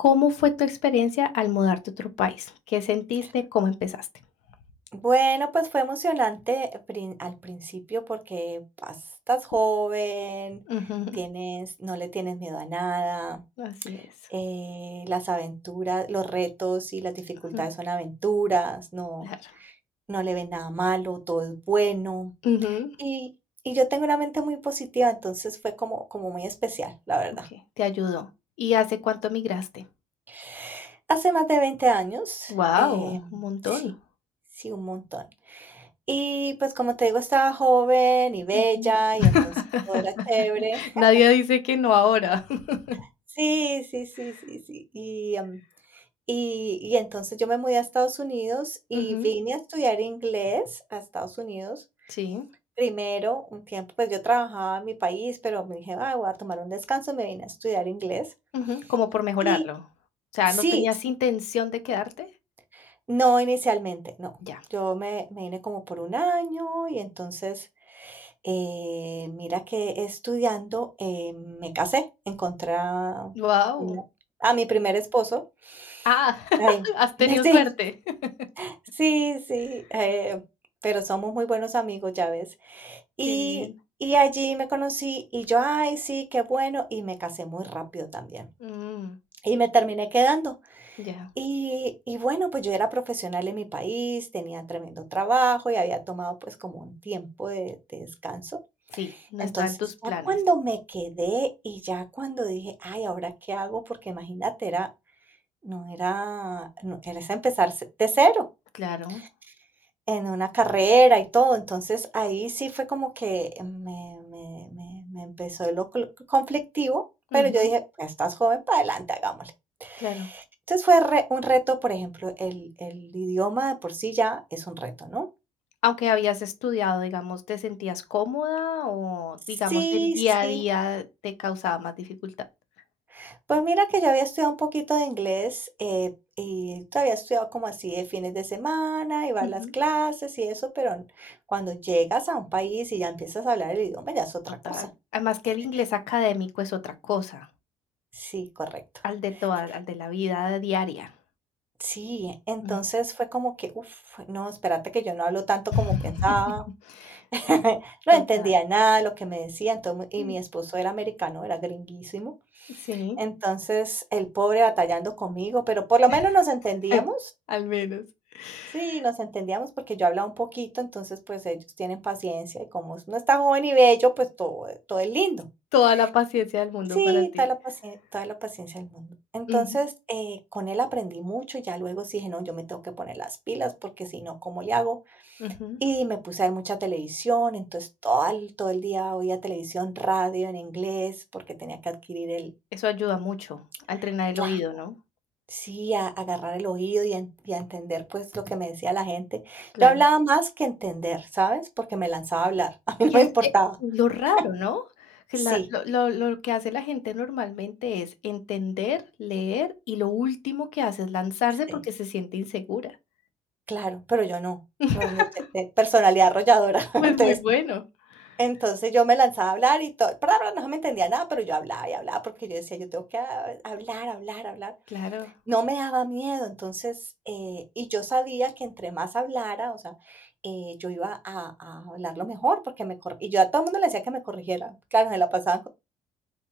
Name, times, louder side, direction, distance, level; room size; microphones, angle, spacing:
voice 1, 0.0-4.1 10.7-11.1 13.6-14.0 17.5-17.6 19.2-19.5 22.4-22.9 27.8-28.3 28.6-29.8 32.5-33.9 38.5-38.9 39.2-40.2 40.7-43.0 44.2-44.4 48.9-49.3 52.1-52.4 58.5-59.8 60.3-62.3 64.4-64.6 73.3-74.0 76.0-77.9 83.3-83.7 88.6-89.2 91.0-91.3 98.9-100.4 108.8-109.2 117.3-117.7 120.0-120.3 125.8-132.1 139.4-139.7 144.6-147.5 149.0-151.1 152.6-152.8 155.7-156.1 157.0-157.2 158.1-158.2 160.2-160.3 162.8-163.2 166.9-167.0 167.5-168.0 168.3-169.0 175.7-177.4 179.5-179.7 185.4-185.8 192.7-193.6 193.9-194.9 199.7-199.9 203.1-203.3 203.8-204.8 205.1-212.9 214.8-215.3 217.0-217.8 218.1-218.4 224.9-225.3, left 9 dB, 90° left, 0.6 m, -26 dB
voice 2, 4.9-9.0 9.3-10.6 11.2-13.4 14.3-19.3 19.6-19.7 20.1-22.3 23.0-23.3 23.6-27.5 30.3-33.4 33.7-33.8 34.6-39.3 39.9-40.9 43.4-45.6 46.3-51.8 52.8-58.3 59.4-59.6 60.5-60.9 62.7-64.3 64.7-73.3 73.8-74.0 74.4-76.1 76.6-76.8 77.2-77.7 78.6-80.4 80.8-83.7 84.0-88.5 89.4-91.1 91.4-98.6 98.9-99.8 100.0-104.9 105.6-108.4 109.1-109.3 110.1-117.0 117.3-119.5 119.8-125.3 129.7-130.6 133.1-136.1 136.4-144.8 148.1-148.7 151.8-156.6 157.0-162.3 162.6-167.2 168.7-175.4 176.9-185.0 185.3-185.5 185.8-192.5 194.4-194.6 195.5-203.7 205.4-205.6 213.7-214.6 214.9-215.2 215.5-217.4 218.4-224.7 225.5-227.0 227.3-235.7, right 3 dB, 15° right, 0.7 m, -26 dB
3.8 x 2.4 x 2.9 m
cardioid pair, 125°, 11 cm